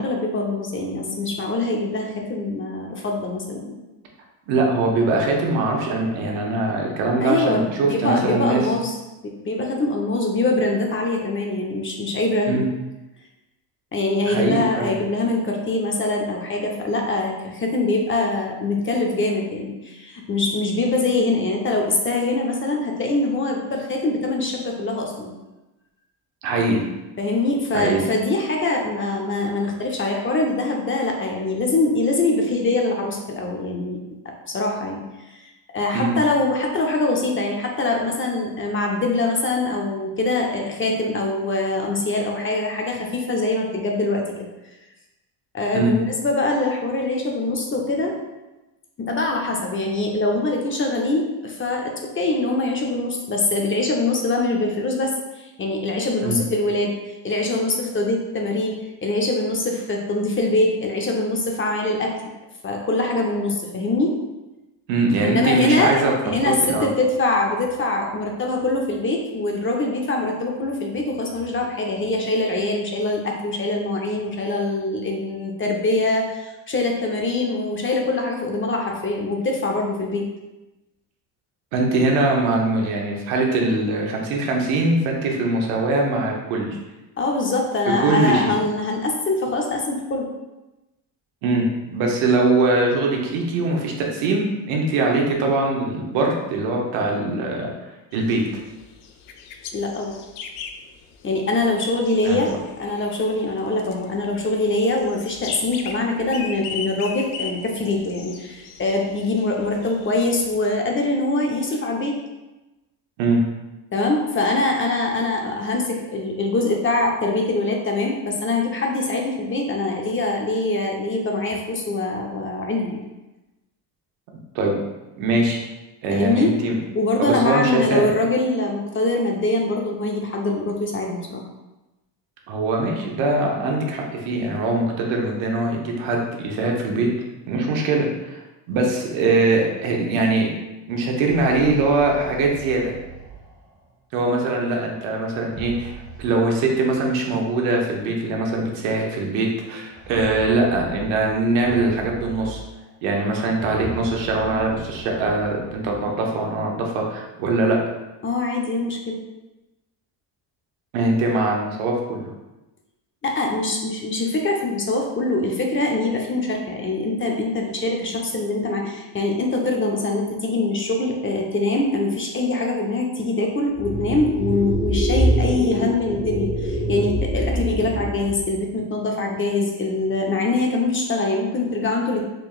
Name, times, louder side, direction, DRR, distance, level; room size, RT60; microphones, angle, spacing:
voice 1, 0.0-3.8 7.2-9.0 9.2-12.6 13.9-25.3 27.2-35.4 35.7-44.2 45.5-48.2 49.0-62.2 62.6-64.2 65.2-80.3 87.2-90.3 99.7-100.2 101.2-102.5 102.8-112.2 113.9-123.0 126.1-126.6 126.9-131.4 158.2-159.2 163.2-182.2, left 2 dB, 25° left, 1 dB, 0.6 m, -23 dB
voice 2, 4.5-8.6 12.5-12.7 14.2-14.9 26.4-26.8 27.7-28.0 35.9-36.2 45.7-45.9 56.2-56.4 64.9-66.1 66.7-66.9 81.7-86.8 88.0-88.6 91.4-97.7 98.1-98.4 102.3-102.5 113.2-113.4 124.5-124.8 125.2-125.6 126.0-126.8 127.2-128.1 132.5-137.1 137.5-138.4 138.7-140.5 140.9-142.9 144.1-145.9 146.2-152.6 153.0-157.8 160.9-162.3, right 2 dB, 80° right, 0 dB, 0.9 m, -22 dB
sound 1, 98.1-110.7, left 6 dB, 85° left, 0.6 m, -39 dB
sound 2, 141.1-143.9 145.3-147.0 148.0-148.1 148.4-148.5 149.8-152.9 153.5-156.1, right 4 dB, 25° right, 1.3 m, -39 dB
sound 3, 173.7-178.6, right 1 dB, 5° right, 1.0 m, -24 dB
4.4 x 2.9 x 2.4 m, 1.0 s
cardioid pair, 100°, 46 cm